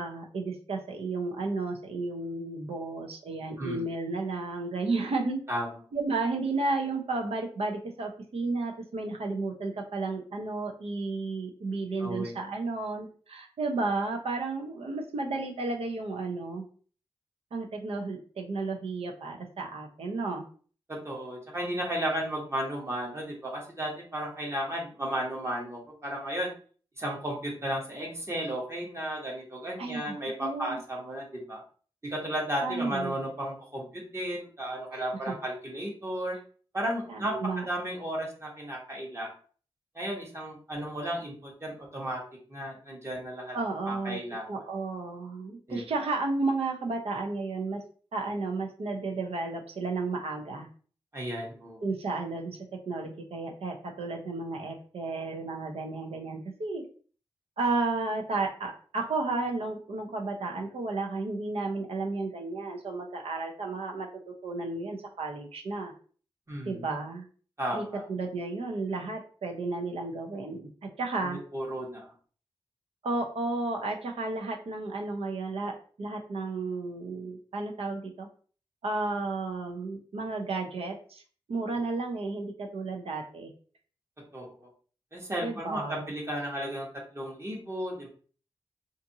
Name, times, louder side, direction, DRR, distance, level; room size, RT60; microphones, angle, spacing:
voice 1, 0.0-5.4 5.9-16.6 17.5-20.4 29.8-30.8 32.6-33.2 34.9-35.3 37.1-37.7 43.5-44.2 44.5-47.8 48.1-50.7 51.8-52.6 52.9-56.8 57.6-64.1 64.4-65.9 66.6-67.2 67.7-71.4 73.0-75.7 76.0-78.3 78.8-81.2 81.5-83.5 85.4-86.1, right 3 dB, 80° right, 2 dB, 0.6 m, -33 dB
voice 2, 12.0-12.4 20.9-26.5 27.0-31.6 32.0-36.4 36.7-39.3 39.9-42.2 42.5-43.6 43.8-44.5 45.7-45.8 51.1-51.8 66.5-66.9 67.6-68.0 71.2-72.1 84.3-84.7 85.1-86.9 87.1-88.1, right 1 dB, 25° right, -2 dB, 1.0 m, -34 dB
2.6 x 2.5 x 2.7 m, 0.42 s
wide cardioid pair, 75°, 10 cm